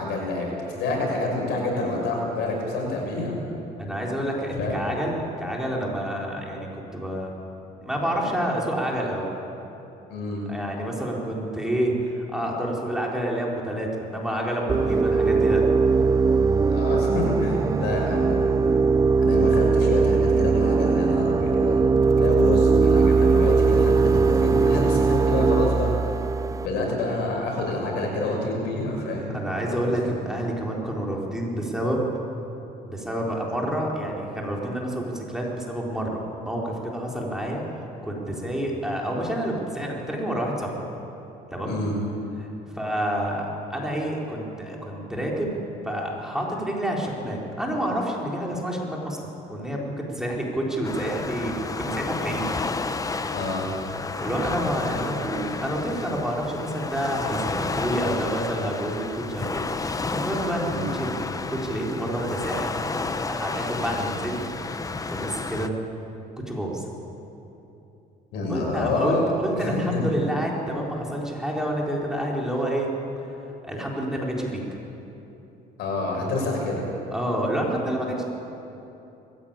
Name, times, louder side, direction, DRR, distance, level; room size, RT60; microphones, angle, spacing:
voice 1, 0.0-3.4 4.6-4.8 10.1-10.4 16.7-18.6 19.2-25.9 26.6-29.4 29.6-29.8 41.7-41.9 53.3-53.7 60.7-60.9 68.3-69.2 69.6-70.1 75.8-76.8, left 2 dB, 80° left, 0 dB, 6.1 m, -27 dB
voice 2, 3.8-7.3 7.8-9.3 10.5-15.6 29.3-32.1 32.9-40.7 41.5-41.8 42.4-52.5 54.2-59.6 60.1-61.2 61.5-62.8 63.3-64.4 65.1-65.8 66.5-66.9 68.5-72.9 73.6-74.6 77.1-78.2, right 1 dB, 5° right, -2 dB, 4.0 m, -28 dB
sound 1, 14.7-26.7, right 4 dB, 20° right, 0.5 m, -20 dB
Waves surf, 50.8-65.7, left 3 dB, 20° left, 0.9 m, -31 dB
20.5 x 16.0 x 9.0 m, 2.9 s
cardioid pair, 110°, 17 cm